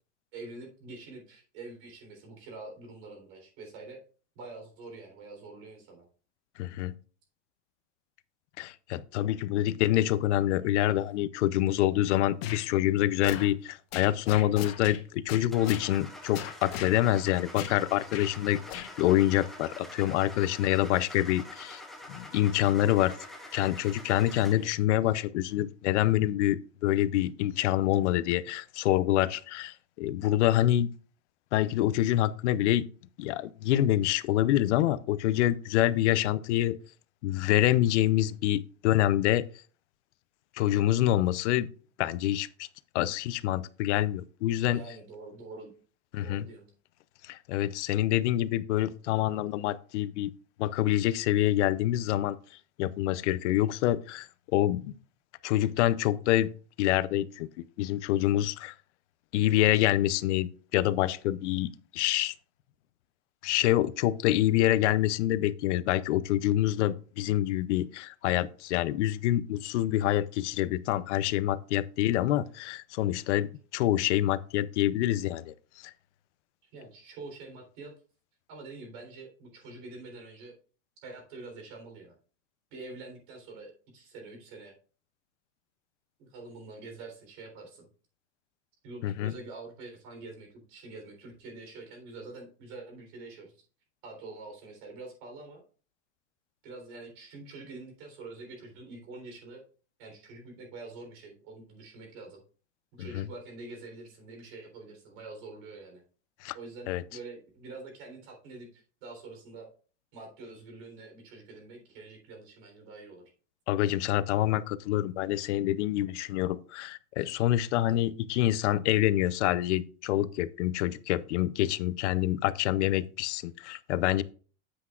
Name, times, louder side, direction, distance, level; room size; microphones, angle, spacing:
voice 1, 0.3-4.0 4.4-6.1 44.6-45.7 46.2-46.7 76.7-77.9 78.5-80.5 81.0-82.2 82.7-84.7 86.2-87.9 88.8-93.5 94.0-95.6 96.6-99.6 100.0-102.4 102.9-106.0 106.5-109.7 110.1-113.2 117.2-117.3, right 3 dB, 45° right, 3.7 m, -46 dB
voice 2, 6.6-6.9 8.6-21.8 22.1-23.1 23.5-30.9 31.5-32.9 33.2-36.8 37.2-39.4 40.6-41.7 42.0-42.7 42.9-44.8 46.1-46.5 47.2-50.3 50.6-52.4 52.8-54.9 55.4-56.5 56.8-57.5 57.8-58.7 59.3-62.3 63.4-75.5 75.8-75.9 89.0-89.3 103.0-103.3 106.4-106.5 106.9-107.0 113.7-124.2, left 13 dB, 75° left, 0.6 m, -26 dB
sound 1, 12.4-12.6 13.2-13.5 13.9-15.0 15.3-15.9 16.3-16.9 17.6-17.8 18.1-18.3 18.7-18.9, left 11 dB, 55° left, 1.1 m, -37 dB
Car / Engine starting, 15.5-24.8, left 1 dB, ahead, 0.4 m, -46 dB
9.6 x 8.0 x 2.4 m
supercardioid pair, 180°, 35 cm